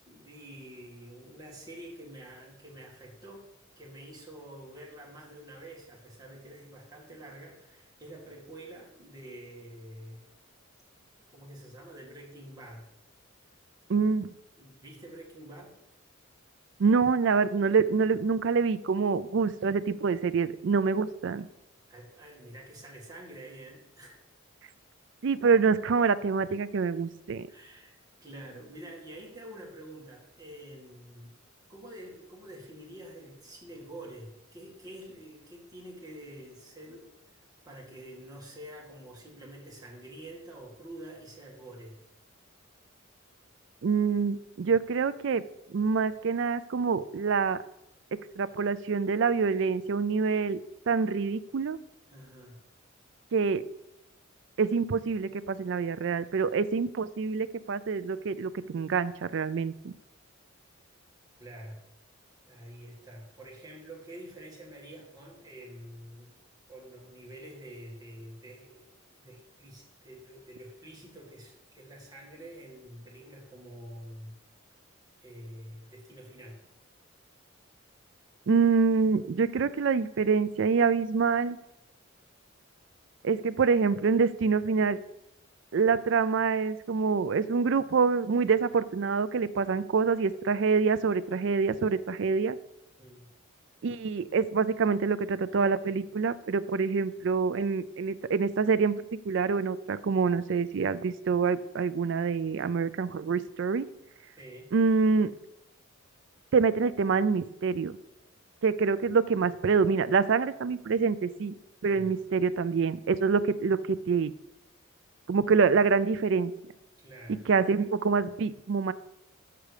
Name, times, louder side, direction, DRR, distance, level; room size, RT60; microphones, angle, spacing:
voice 1, 0.1-3.5 3.8-10.3 11.3-13.0 13.4-13.5 14.6-15.8 21.9-24.2 27.5-31.4 31.7-42.0 52.1-52.6 61.4-61.8 62.5-66.3 66.7-74.4 75.2-76.6 93.0-93.3 104.4-104.7 111.8-112.2 117.0-117.5, right 1 dB, 15° right, -4 dB, 1.9 m, -47 dB
voice 2, 13.9-14.3 16.8-21.5 25.2-27.5 43.8-45.4 45.7-47.6 48.4-50.6 50.9-51.8 53.3-53.6 54.6-59.9 78.5-81.6 83.2-85.0 85.7-92.6 93.8-98.9 99.2-103.9 104.7-105.3 106.5-107.9 108.6-111.5 111.8-114.3 115.3-116.5 117.5-118.9, right 5 dB, 55° right, 15 dB, 0.4 m, -26 dB
6.8 x 6.1 x 4.9 m, 0.87 s
head